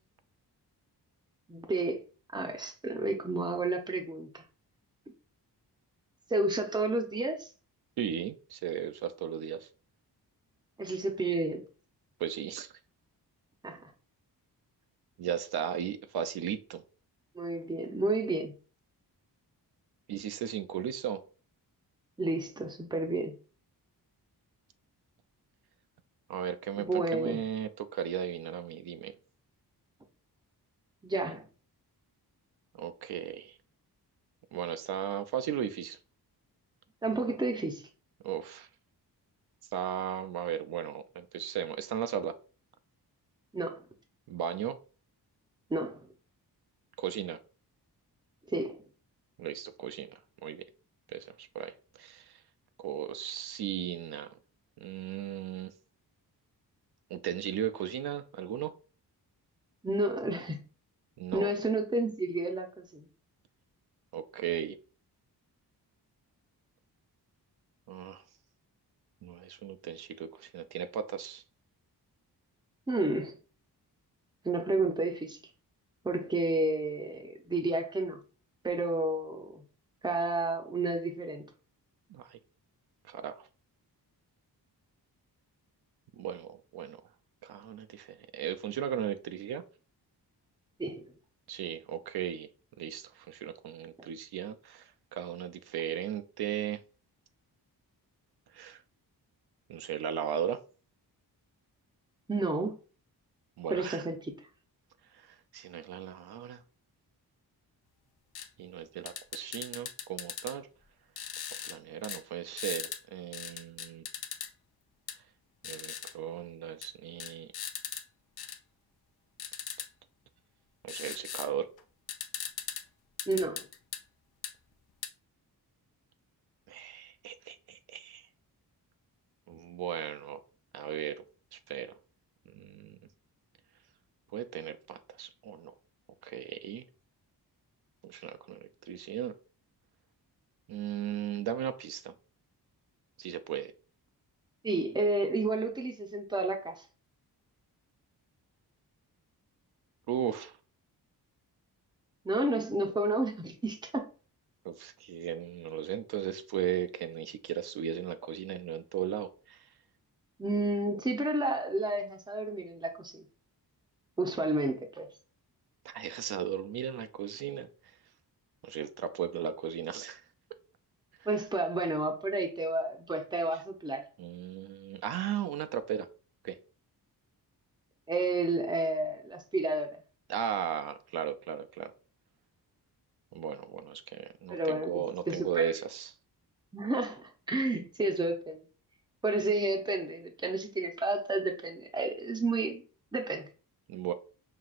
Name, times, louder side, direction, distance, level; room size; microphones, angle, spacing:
voice 1, 1.5-2.0 2.3-4.4 6.3-7.5 10.8-11.6 13.6-13.8 17.3-18.6 22.2-23.4 26.8-27.4 31.0-31.4 37.0-37.8 43.5-43.8 45.7-46.0 48.5-48.8 59.8-60.6 61.3-63.1 72.9-73.3 74.4-75.4 76.0-78.2 78.6-79.6 80.0-81.5 90.8-91.1 102.3-102.7 103.7-104.3 123.3-123.7 144.6-146.8 152.2-154.1 160.4-163.2 164.2-165.1 171.3-174.0 178.1-180.0 184.5-185.7 186.7-188.6 189.2-192.8 193.1-193.5, right 2 dB, 10° right, 0.6 m, -31 dB
voice 2, 8.0-9.7 12.2-12.7 15.2-16.8 20.1-21.2 26.3-29.2 32.8-33.6 34.5-36.0 38.2-38.7 39.7-42.4 44.3-44.8 47.0-47.4 49.4-50.6 51.1-52.4 52.8-54.4 54.8-55.7 57.1-58.7 61.2-61.5 64.1-64.8 67.9-68.2 69.2-71.4 82.1-82.4 83.1-83.5 86.2-87.0 87.4-89.6 91.5-92.5 92.8-96.8 98.5-98.8 99.7-100.6 103.6-104.1 105.1-106.6 108.6-110.7 111.6-114.0 115.6-117.5 120.8-121.7 126.7-128.3 129.5-130.4 130.7-131.2 131.5-131.9 132.5-133.0 134.3-135.7 136.2-136.8 138.0-139.4 140.7-142.1 143.2-143.7 150.1-150.6 154.6-159.7 165.8-167.7 168.6-170.2 174.2-176.1 176.4-176.6 180.3-181.9 183.3-186.1 193.9-194.1, right 10 dB, 75° right, 0.5 m, -36 dB
sound 1, 108.3-108.5 109.1-110.5 111.2-111.8 112.0-112.2 112.6-113.0 113.3-114.5 115.1-115.2 115.6-116.1 116.8-116.9 117.2-118.0 118.4-118.6 119.4-119.9 120.9-121.5 121.8-121.9 122.1-122.8 123.2-124.0 124.4-124.5 125.0-125.1, left 8 dB, 70° left, 0.7 m, -39 dB
5.7 x 2.8 x 2.4 m
wide cardioid pair, 150°, 39 cm